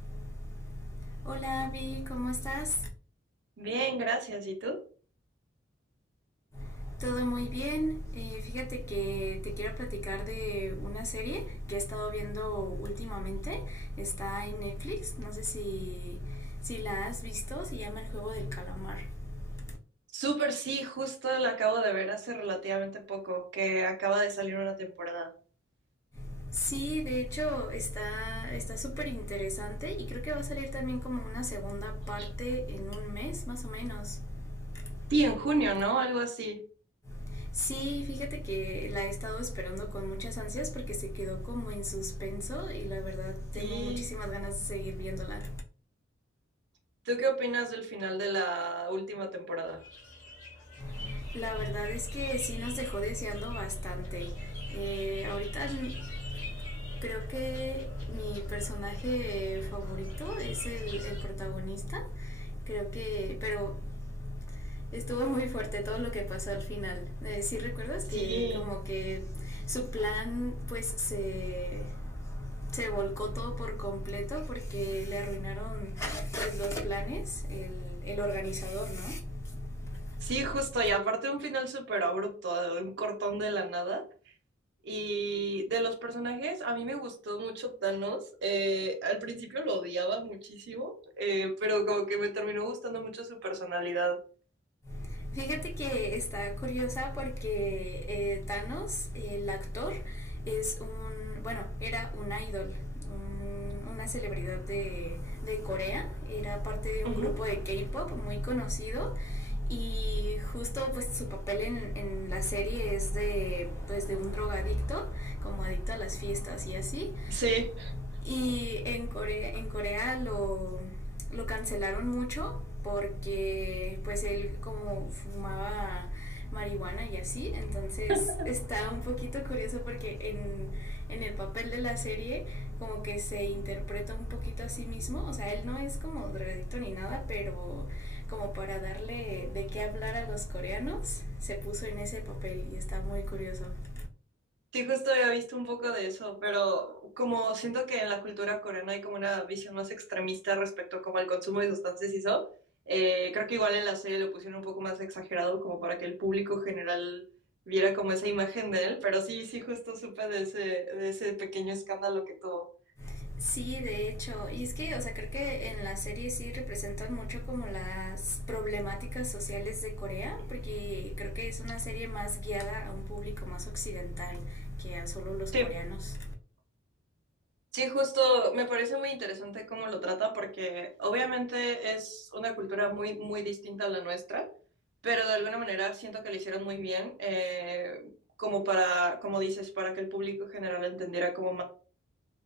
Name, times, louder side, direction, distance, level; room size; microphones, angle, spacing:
voice 1, 0.0-2.9 6.5-19.8 26.1-35.1 37.0-45.6 50.8-80.4 80.8-80.9 94.8-144.1 163.0-176.3, equal, 15° left, 0.4 m, -35 dB
voice 2, 3.6-4.8 20.1-25.3 32.2-32.3 35.1-36.6 43.6-44.0 47.1-49.8 68.1-68.6 80.2-84.0 84.8-94.2 107.0-107.3 117.3-117.9 128.1-128.5 144.7-152.4 152.9-157.2 157.7-162.6 175.5-175.7 177.7-184.5 185.0-188.0 188.4-191.6, right 2 dB, 60° right, 0.5 m, -31 dB
sound 1, 49.6-61.2, left 2 dB, 40° left, 0.8 m, -46 dB
2.6 x 2.1 x 2.4 m
head